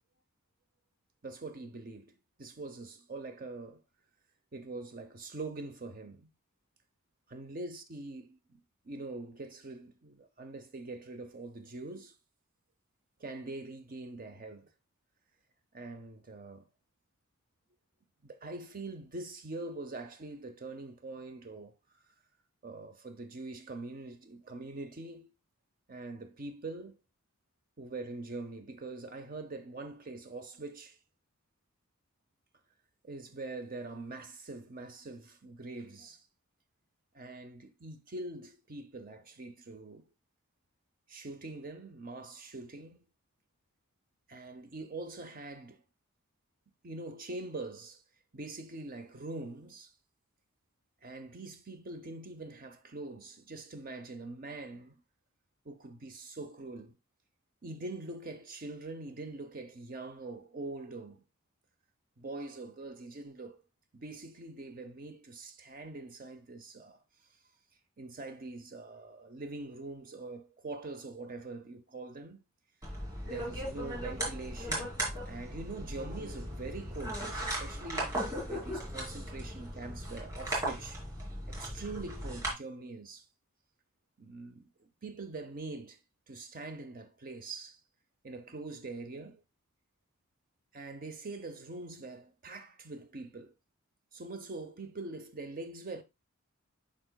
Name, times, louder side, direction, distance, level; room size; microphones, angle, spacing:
voice 1, 1.2-3.8 4.5-6.3 7.3-12.1 13.2-14.7 15.7-16.6 18.2-21.7 22.6-25.3 25.9-27.0 27.8-31.0 33.0-36.2 37.1-40.1 41.1-43.0 44.3-45.8 46.8-48.0 48.3-49.9 51.0-55.0 55.6-56.9 57.6-61.2 62.2-63.6 63.9-67.0 68.0-72.4 73.2-75.0 75.2-81.1 81.5-83.3 84.2-86.0 86.3-87.8 88.2-89.4 90.7-93.5 94.1-96.0, right 2 dB, 40° right, 0.7 m, -43 dB
sound 1, 72.8-82.5, right 1 dB, 15° right, 3.1 m, -37 dB
8.4 x 5.1 x 2.3 m
head